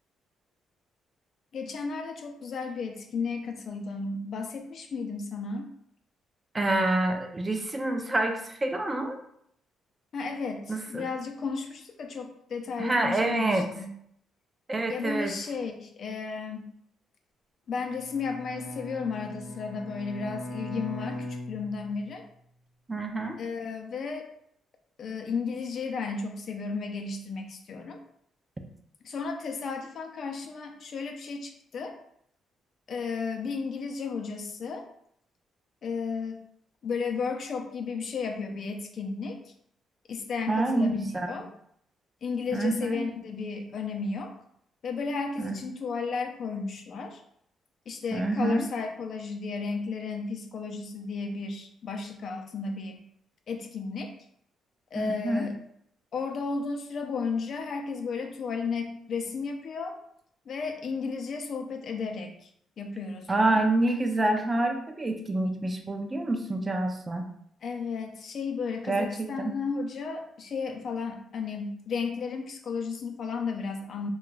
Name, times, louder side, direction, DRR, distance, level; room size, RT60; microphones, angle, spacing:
voice 1, 1.5-5.7 10.1-13.9 14.9-16.7 17.7-22.2 23.4-24.3 25.0-28.0 29.0-31.9 32.9-34.9 35.8-36.4 36.8-39.4 40.1-41.5 42.2-44.4 44.8-47.2 47.9-53.0 53.5-54.1 54.9-55.6 56.1-60.0 60.5-62.5 62.8-63.6 67.6-74.1, left 4 dB, 60° left, 4 dB, 0.4 m, -33 dB
voice 2, 6.5-9.2 10.7-11.1 12.8-13.7 14.7-15.3 22.9-23.4 40.5-41.3 42.5-43.0 45.4-45.6 48.1-48.7 55.0-55.5 63.3-67.3 68.9-69.5, right 2 dB, 25° right, 4 dB, 0.4 m, -27 dB
Bowed string instrument, 17.8-22.2, left 1 dB, 25° left, 0.8 m, -40 dB
2.3 x 2.2 x 3.8 m, 0.70 s
cardioid pair, 90°, 0 cm